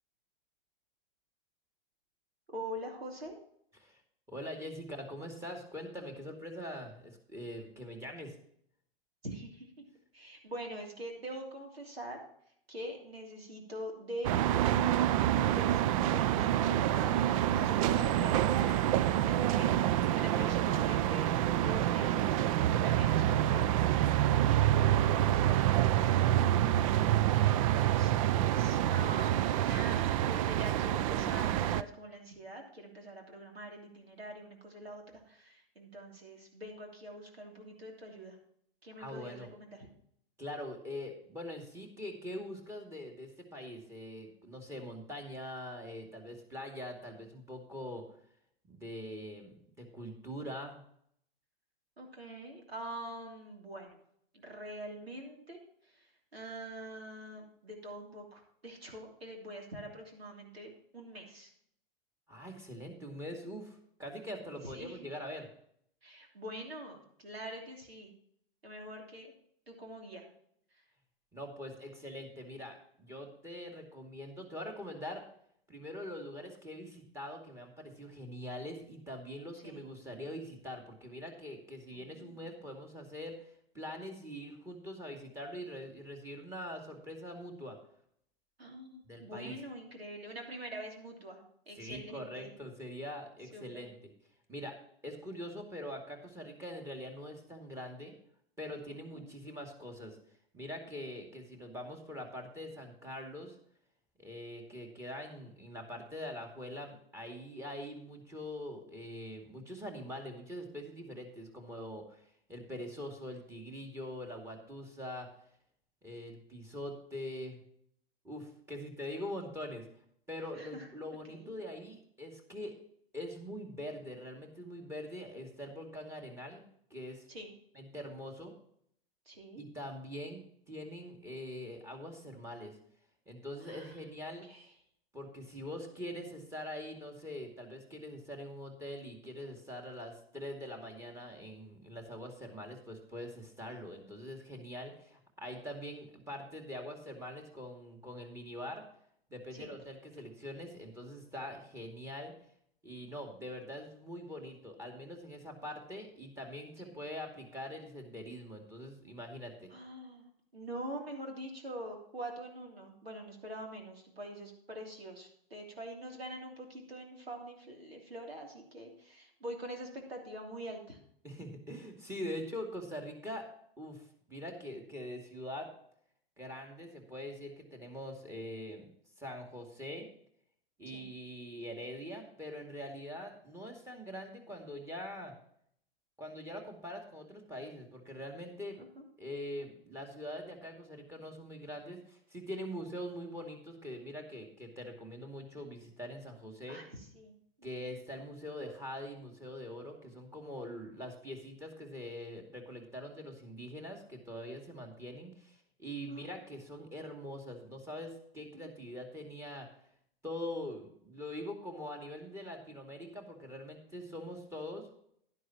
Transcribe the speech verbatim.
Hola José, Hola Jessica, ¿cómo estás? Cuéntame, qué sorpresa es- eh, que me llames. sí. Bueno, es que debo confesar que necesito de una ayuda, necesito de tu consejo para eh, una persona que pues yo necesito también desconectarme un poco y no sé, es una, como que ya quiero empezar, sabes, como la ansiedad, quiero empezar a programar el itinerario, una cosa y la otra. Entonces vengo aquí a buscar un poquito de tu ayuda. ¿Qué me Ah, podrías bueno, recomendar? claro. Eh, bueno, en sí, ¿qué, qué buscas de, de este país? Eh, no sé, montaña, eh, tal vez playa, tal vez un poco de, de cultura. Ok, am, bueno, realmente ah, de todo un poco. De hecho, eh, voy a estar aproximadamente un mes. Ah, excelente, un mes, uff, casi que hasta lo podríamos Sí, llegar a ver. bueno, claro que sí. Lo mejor que tú como guía. No, pues excelente. Mira, yo te recomiendo, te voy a recomendar primero los lugares que he visitado que me han parecido geniales y también los que me Sí. gustaría visitar, porque mira que, que si vienes un mes podemos hacer planes y ir juntos a visitarlo y, re- y recibir una sorpresa mutua Ah, del país. bueno, increíble. Una primera vez mutua. Sí, Excelente. correcto, sería Súper. excelente. Mira, es curioso, pero acá Costa Rica en realidad no es tan grande, pero tiene Ujú. muchísimas cosas. Mira que, que si nos vamos por la parte de San Carlos, eh, que queda en, en la parte de Alajuela, ahí hay mucho, eh, muchos animales, muchas especies diferentes, como el perezoso, el tigrillo, la guatusa, el pisote, uf, que si te digo montones, pero lo, lo Ok. bonito de ahí es que es muy verde, realmente es muy verde, está el volcán Arenal, que es Sí, realmente hermoso, y sí. también tienen eh, aguas termales, entonces es Ok. genial porque si vos quieres estar ahí, no sé, tal vez quieres estar en un hotel y quieres estar a las tres de la mañana en, en las aguas termales, pues puedes estarlo. Entonces es genial. Hay también partes de aguas termales con, con el minibar, depende del Sí. hotel que selecciones, entonces está genial. Y no, de verdad es muy bonito, al menos en esa parte, y también se Sí. puede aplicar el senderismo, entonces imagínate. Ah, no, mejor dicho, cuatro en uno. Bueno, no esperaba menos. Tu país es precioso. De hecho, ahí nos ganan un poquito en fauna y fl- flora, así que voy con esa expectativa muy alta. Sí, de hecho, Costa Rica, uff, mira que, que de ciudad grande se puede decir que tenemos eh, San José Sí. y Heredia, pero en realidad no es tan grande cuando ya, cuando ya lo comparas con otros países, porque realmente Ajá. eh, las ciudades de acá de Costa Rica no son muy grandes, sí tienen museos muy bonitos que mira que, que te recomiendo mucho visitar en San José, Ah, sí. que está el Museo de Jade y Museo de Oro, que son como l- las piecitas que se recolectaron de los indígenas, que todavía se mantienen. Y mira que son hermosas, no sabes qué creatividad tenía todo, lo digo como a nivel de Latinoamérica, porque realmente somos todos.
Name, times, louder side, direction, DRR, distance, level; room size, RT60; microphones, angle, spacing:
voice 1, 2.5-3.4 9.2-9.9 10.1-12.3 12.7-14.4 14.7-15.0 15.3-23.9 27.0-38.4 38.8-39.9 52.0-54.0 54.3-61.5 64.6-65.0 66.0-68.1 68.6-69.3 69.7-70.3 79.6-79.8 81.9-82.6 88.6-91.4 91.7-92.5 93.5-93.9 98.9-99.3 120.5-120.9 121.3-121.5 127.3-127.5 129.3-129.6 133.7-134.0 134.4-134.7 149.5-149.7 156.8-157.0 159.7-160.2 160.5-171.0 180.9-181.0 188.8-189.0 196.7-197.9 206.1-206.3 208.5-208.7, right 1 dB, 85° right, 1 dB, 3.0 m, -45 dB
voice 2, 4.3-8.4 39.0-39.5 40.4-48.0 48.7-50.8 62.3-65.5 71.3-75.2 75.7-87.8 89.0-89.6 91.8-94.1 94.5-94.8 95.0-98.1 98.6-100.2 100.5-103.6 104.2-115.3 116.0-117.6 118.2-119.9 120.3-122.8 123.1-126.6 126.9-127.2 127.7-128.5 129.5-132.8 133.3-134.5 135.1-148.8 149.3-152.3 152.8-159.7 171.2-173.5 173.8-175.7 176.4-178.9 179.2-180.1 180.8-185.3 186.2-188.8 189.2-196.8 197.6-209.7 210.2-214.9, equal, 10° right, 3 dB, 2.3 m, -43 dB
sound 1, 14.2-31.8, right 12 dB, 35° right, 0.4 m, -27 dB
11.5 x 11.0 x 2.9 m, 0.68 s
hypercardioid pair, 110°, 30 cm